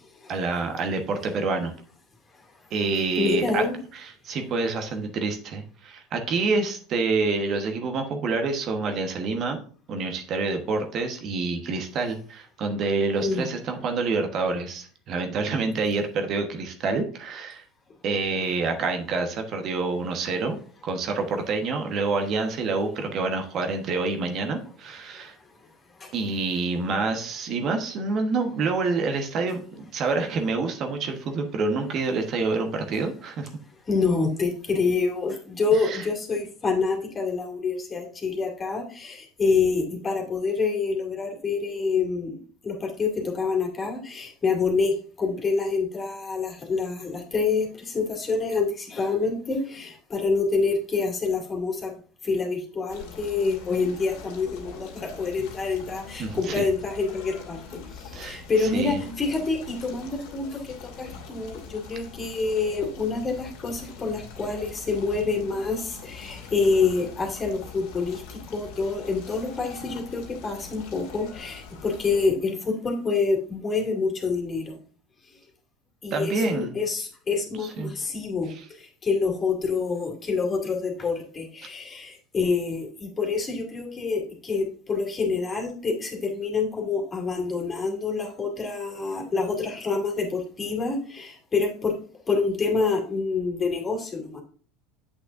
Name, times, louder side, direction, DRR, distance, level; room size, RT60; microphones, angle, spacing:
voice 1, 0.3-1.7 2.7-3.6 3.9-9.6 9.9-17.6 18.0-20.6 20.8-25.4 26.1-33.5 35.7-36.1 56.2-56.6 58.1-59.0 76.1-76.8 77.6-77.9, right 3 dB, 45° right, 5 dB, 1.2 m, -27 dB
voice 2, 3.1-3.8 13.2-13.5 26.0-26.1 33.9-42.4 42.6-51.9 52.2-57.6 58.0-74.8 76.0-91.9 92.3-94.4, left 4 dB, 30° left, 2 dB, 2.3 m, -27 dB
sound 1, 52.9-72.3, left 5 dB, 65° left, 1.6 m, -43 dB
8.2 x 6.2 x 2.6 m, 0.42 s
hypercardioid pair, 80°, 0 cm